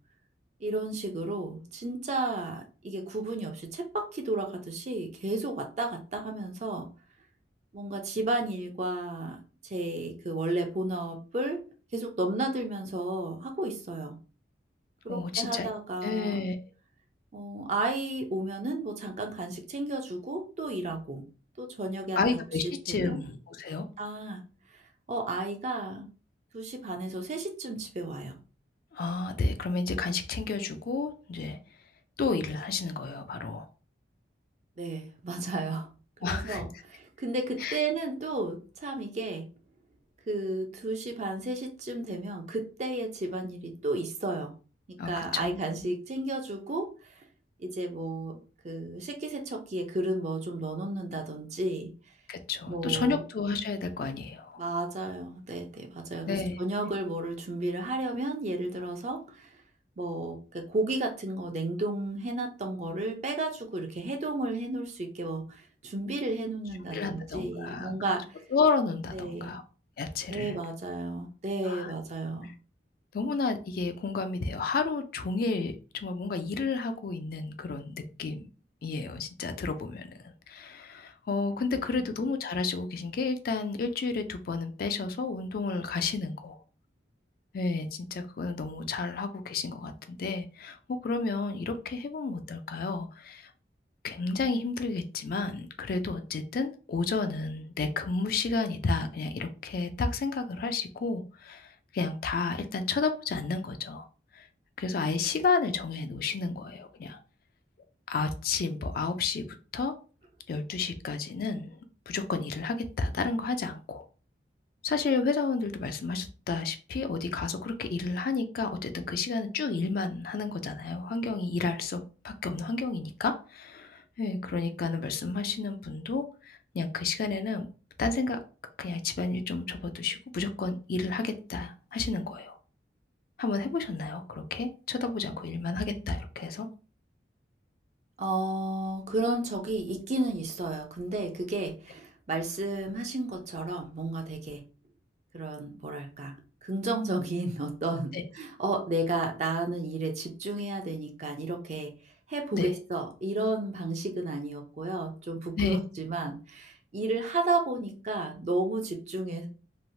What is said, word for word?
이런 식으로 진짜 이게 구분이 없이 쳇바퀴 돌아가듯이 계속 왔다 갔다 하면서 뭔가 집안일과 제 그 원래 본업을 계속 넘나들면서 하고 있어요. 어 그렇게 진짜 하다가 예. 어 아이 오면은 뭐 잠깐 간식 챙겨 주고 또 일하고 또 저녁에 한 아이가 다섯 몇 시 되면 시쯤 오세요? 아 어 아이가 두 시 반 에서 세 시쯤 집에 와요. 아 네. 그러면 이제 간식 챙겨 주고 인제 또 일을 하시는 거예요 바로. 네 맞아요. 그래서 근데 그때는 또 참 이게 그 두 시 반 세 시쯤 되면 그때의 집안일이 또 있어요. 아 그러니까 그쵸. 아이 간식 챙겨 주고 이제 뭐 그 식기세척기에 그릇 뭐 좀 넣어 놓는다든지 그쵸. 또 뭐 저녁도 하셔야 될 거 아니에요. 맞아요. 네네 맞아요. 그래서 네. 저녁을 뭐를 준비를 하려면 예를 들어서 뭐 그 고기 같은 거 냉동해 놨던 거를 빼 가지고 이렇게 해동을 해 놓을 수 있게 뭐 준비를 해 준비를 놓는다든지 한다든가 뭔가 그쵸. 썰어 네. 놓는다든가 네 야채를. 맞아요. 아 네 맞아요. 너무나 이게 공감이 돼요. 하루 종일 정말 뭔가 일을 하고 있는 그런 느낌이에요 진짜 들어 보면은. 어 근데 그래도 너무 잘하시고 계신 게 일단 일 주일에 두 번은 빼셔서 운동을 가시는 거. 예 진짜 그거는 너무 잘하고 계신 것 같은데 어 그러면 이렇게 해 보면 어떨까요? 굉장히 힘들겠지만 그래도 어쨌든 '오전은 내 근무 시간이다.' 그냥 이렇게 딱 생각을 하시고 그냥 다 일단 쳐다보지 않는 거죠. 그래서 아예 시간을 정해 놓으시는 거예요 그냥. 아침 뭐 아홉 시부터 열두 시까지는 무조건 일을 하겠다 다른 거 하지 않고. 사실 회사원들도 말씀하셨다시피 어디 가서 그렇게 일을 하니까 어쨌든 그 시간은 쭉 일만 하는 거잖아요. 환경이 일할 수밖에 없는 환경이니까. 예 그러니까는 말씀하시는 분도 그냥 그 시간에는 딴 생각 그 그냥 집안일 좀 접어 두시고 '무조건 일을 하겠다.' 하시는 거예요. 한번 해 보셨나요 그렇게? '쳐다보지 않고 일만 하겠다.' 이렇게 해서? 어 그런 적이 있기는 있어요. 근데 그게 말씀하신 것처럼 뭔가 되게 그런 뭐랄까 긍정적인 어떤 네. '어 내가 나는 일에 집중해야 되니깐 이렇게 해 네. 보겠어.' 이런 방식은 아니었고요. 좀 네. 부끄럽지만 일을 하다 보니까 너무 집중해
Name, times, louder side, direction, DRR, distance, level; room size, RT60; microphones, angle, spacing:
voice 1, 0.6-6.9 7.7-11.6 11.9-14.2 15.0-16.5 17.3-21.2 21.6-22.4 22.6-23.2 24.0-24.4 24.7-24.8 25.1-26.1 26.5-28.4 34.8-35.9 36.2-39.5 40.3-44.5 44.9-46.9 47.6-48.4 48.6-51.9 52.7-53.2 54.6-59.5 60.0-68.2 69.1-69.6 70.3-72.5 82.0-82.1 138.2-144.6 145.3-146.4 146.6-151.9 152.3-159.5, right 2 dB, 40° right, 4 dB, 0.5 m, -33 dB
voice 2, 15.1-15.7 16.0-16.6 22.2-23.8 28.9-31.6 32.2-33.6 36.2-36.6 37.6-37.8 45.0-45.6 52.3-54.7 56.3-56.6 66.9-67.9 68.5-69.6 70.0-70.6 71.7-71.9 73.1-78.4 78.8-86.6 87.5-93.5 94.0-104.1 104.3-104.5 104.8-107.2 108.1-109.5 109.7-109.9 110.5-111.7 112.1-114.1 114.8-127.7 128.0-128.4 128.8-132.6 133.4-136.7 148.1-148.2 152.5-152.7 155.6-155.8, left 4 dB, 50° left, 8 dB, 0.3 m, -31 dB
3.1 x 2.0 x 2.6 m, 0.36 s
head